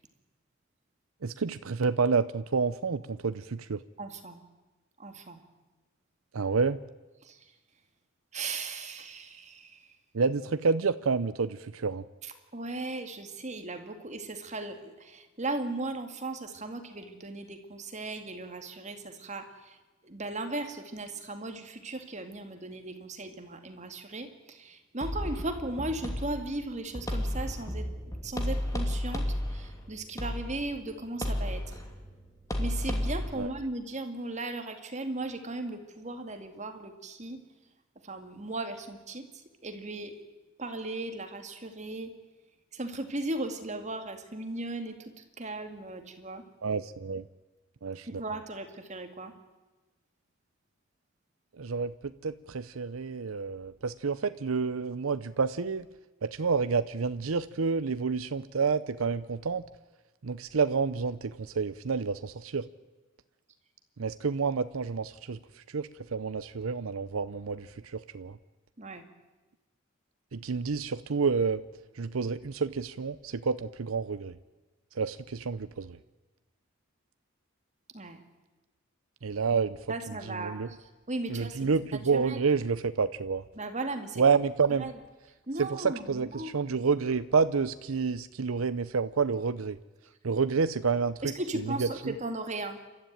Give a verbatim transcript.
Est-ce que tu préférais parler à ton toi enfant ou ton toi du futur? Enfant, enfant. Ah ouais? Il y a des trucs à te dire quand même, le toi du futur, hein. Ouais, je sais, il a beaucoup. Et ce sera le- là où moi, l'enfant, ça sera moi qui vais lui donner des conseils et le rassurer. Ça sera bah, l'inverse. Au final, ce sera moi du futur qui va venir me donner des conseils et me, et me rassurer. Mais encore une fois, pour moi, je dois vivre les choses comme ça sans être, sans être consciente de ce qui va arriver ou de comment ça va être. Mais c'est bien pour Ouais. moi de me dire, bon, là, à l'heure actuelle, moi, j'ai quand même le pouvoir d'aller voir le petit, enfin, moi, version petite, et de lui parler, de la rassurer. Ça me ferait plaisir aussi de la voir, elle serait mignonne et tout, toute calme, euh, tu vois. Ah, c'est vrai. Ouais, je suis Et toi, d'accord. t'aurais préféré quoi? J'aurais peut-être préféré. euh, Parce que, en fait, le moi du passé, bah, tu vois, regarde, tu viens de dire que l'évolution que tu as, tu es quand même contente. Donc, est-ce qu'il a vraiment besoin de tes conseils? Au final, il va s'en sortir. Mais est-ce que moi, maintenant, je vais m'en sortir jusqu'au futur? Je préfère m'en assurer en allant voir mon moi du futur, tu vois. Ouais. Et qui me dise surtout, euh, je lui poserai une seule question, c'est quoi ton plus grand regret? C'est la seule question que je lui poserai. Ouais. Et là, une fois Là, qu'il me ça dit va. le, Oui, mais tu le, vois, c'est le plus gros naturel. regret, je le fais pas, tu vois. Bah voilà, mais c'est Ouais, grave mais quand même, naturel. c'est pour ça que je pose Non, la question du regret, pas de ce qui, ce qu'il aurait aimé faire ou quoi, le regret. Le regret, c'est quand même un Est-ce truc que qui tu est penses que négatif. t'en aurais un?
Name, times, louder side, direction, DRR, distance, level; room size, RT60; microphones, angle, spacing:
voice 1, 1.2-3.8 6.3-6.8 10.1-12.0 33.4-33.5 46.6-47.2 47.8-48.2 51.6-55.9 56.2-59.6 60.2-62.7 64.0-68.4 70.3-71.6 72.0-74.3 74.9-76.0 79.2-80.8 81.3-83.5 84.2-84.9 85.6-89.8 90.2-92.2, right 5 dB, 85° right, 13 dB, 0.7 m, -29 dB
voice 2, 4.0-4.4 5.0-5.4 7.2-7.3 8.3-9.7 12.5-19.5 20.0-27.9 28.2-31.6 32.6-37.4 38.0-39.3 39.6-40.2 40.6-42.1 42.7-45.0 45.4-46.4 48.1-49.3 68.8-69.0 77.9-78.2 79.9-80.5 81.1-81.7 82.1-82.4 83.6-84.2 84.8-84.9 85.5-86.5 91.2-92.8, right 2 dB, 35° right, 7 dB, 2.1 m, -37 dB
sound 1, 25.0-33.3, left 1 dB, 15° left, 2.8 m, -33 dB
28.5 x 13.0 x 9.3 m, 1.2 s
head